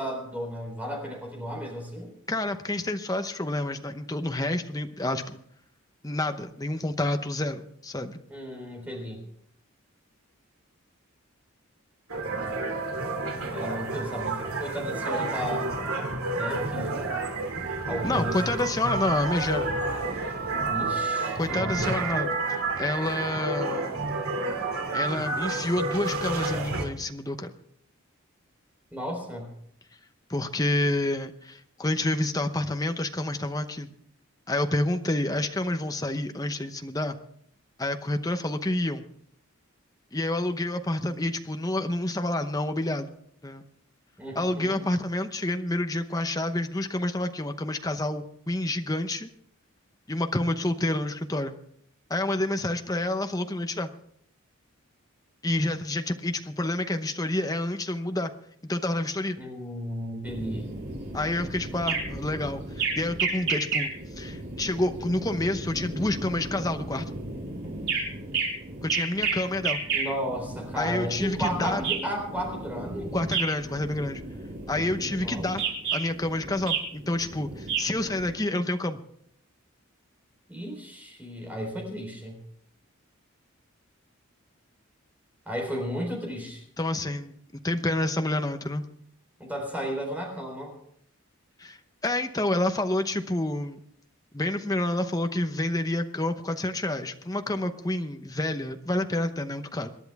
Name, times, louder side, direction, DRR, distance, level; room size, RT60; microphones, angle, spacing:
voice 1, 0.0-2.1 8.3-9.2 13.5-15.7 16.3-17.0 17.9-18.7 20.6-22.0 28.9-29.5 44.2-44.8 59.4-60.7 69.9-73.1 75.2-75.4 80.5-82.4 85.5-86.6 89.4-90.7, equal, 5° right, 0 dB, 3.9 m, -34 dB
voice 2, 2.3-5.4 6.0-8.2 18.0-19.7 21.4-24.0 24.9-27.5 30.3-33.9 34.5-37.2 37.8-39.0 40.1-43.1 43.4-43.6 44.3-49.3 50.1-51.5 52.1-53.9 55.4-58.3 58.6-59.4 61.1-67.1 68.8-69.8 70.8-71.8 73.1-74.2 74.7-75.7 75.9-79.0 86.8-87.4 87.6-88.8 91.6-91.8 92.0-93.8 94.3-99.9, left 1 dB, 15° left, 7 dB, 0.8 m, -28 dB
sound 1, 12.1-26.9, right 3 dB, 90° right, 2.7 m, -30 dB
sound 2, 60.2-78.3, right 4 dB, 70° right, 5.4 m, -33 dB
27.0 x 10.5 x 3.5 m, 0.69 s
head